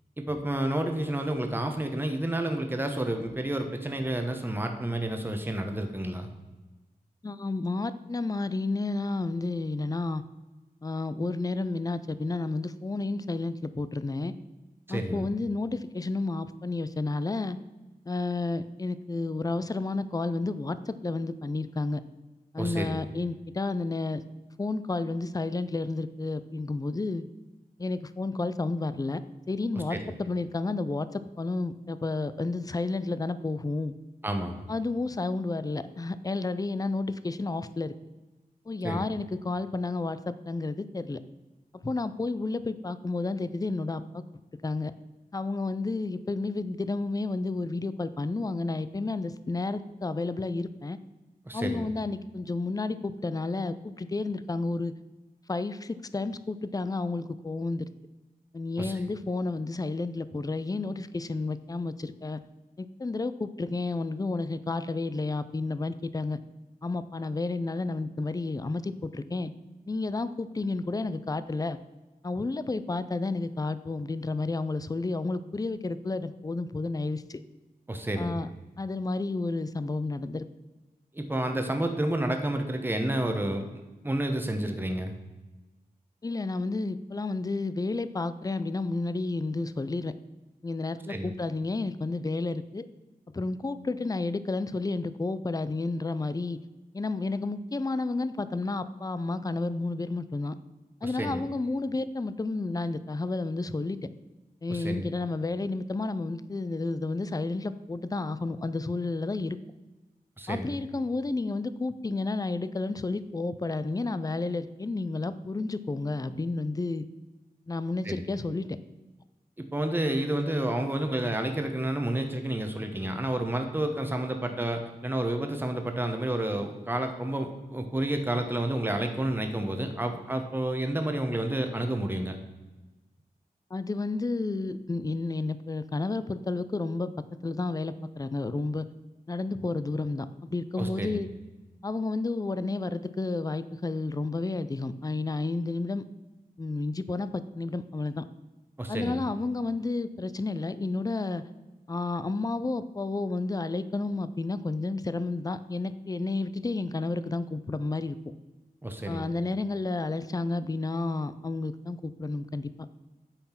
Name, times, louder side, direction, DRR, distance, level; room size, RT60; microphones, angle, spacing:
voice 1, 0.2-6.3 14.9-15.3 22.6-23.0 29.9-30.1 34.2-34.6 38.8-39.0 51.4-51.9 58.8-58.9 77.9-78.4 81.1-83.6 84.0-85.1 91.1-91.3 101.0-101.4 104.7-105.1 110.4-110.8 118.0-118.2 119.7-132.4 140.8-141.2 148.8-149.2 158.8-159.3, right 1 dB, 15° right, 5 dB, 1.0 m, -30 dB
voice 2, 7.2-10.2 10.8-14.3 14.9-17.6 18.1-22.0 22.5-24.2 24.6-27.2 27.8-29.2 29.5-33.9 34.7-37.9 38.7-41.2 41.8-44.2 44.6-44.9 45.3-51.0 51.5-54.9 55.5-57.9 58.5-62.4 62.8-66.4 66.8-69.5 69.9-71.8 72.2-77.4 78.2-78.5 78.8-80.4 86.2-90.1 90.6-92.9 93.3-96.6 96.9-100.6 101.0-104.0 104.6-109.6 110.5-117.1 117.7-118.8 133.7-137.1 137.4-138.9 139.3-141.3 141.8-146.0 146.6-148.2 148.9-151.4 151.9-158.2 159.1-162.7, left 3 dB, 25° left, 13 dB, 0.5 m, -31 dB
8.8 x 4.4 x 5.8 m, 1.1 s
wide cardioid pair, 60°, 16 cm